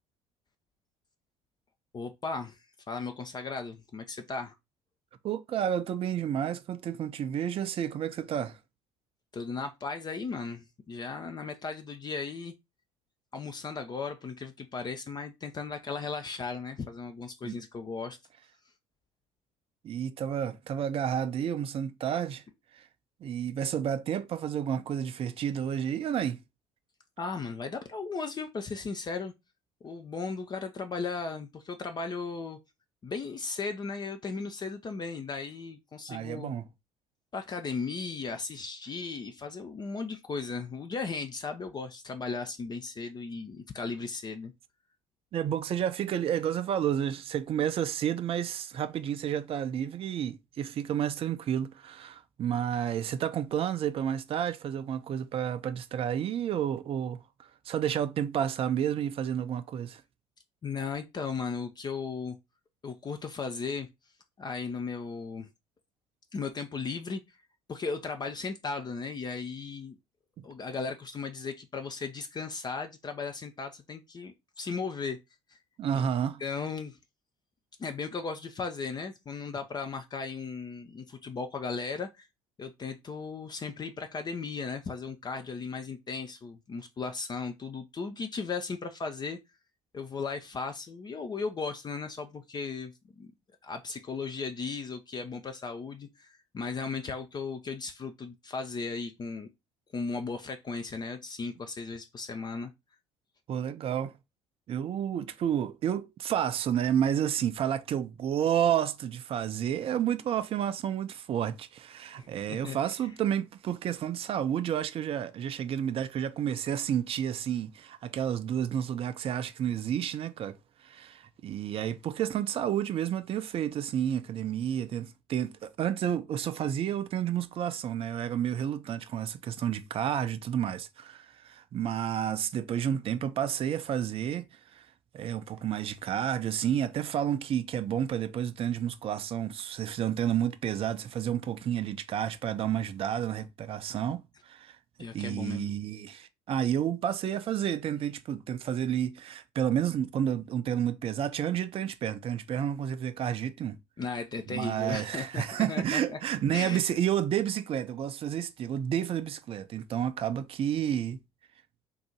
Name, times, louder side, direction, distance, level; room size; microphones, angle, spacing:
voice 1, 1.9-4.5 9.3-12.5 13.3-18.2 27.2-29.3 29.8-32.6 33.0-36.5 37.3-44.5 60.6-62.4 62.8-63.9 64.4-65.5 66.3-67.4 67.7-70.0 70.4-75.2 75.5-75.6 76.4-77.0 77.8-82.3 82.6-89.4 89.9-93.3 93.6-99.5 99.9-102.7 112.2-113.0 145.0-145.7 154.0-156.0 156.5-156.8, left 4 dB, 30° left, 0.6 m, -36 dB
voice 2, 5.2-8.6 17.4-17.6 19.8-22.4 22.7-22.9 23.2-26.4 36.1-36.7 45.3-60.0 70.4-70.5 75.8-76.4 103.5-104.2 104.7-134.9 135.1-144.8 145.1-153.8 154.5-161.2, right 9 dB, 40° right, 0.5 m, -30 dB
3.8 x 2.6 x 4.4 m
figure-of-eight pair, 55°, 15 cm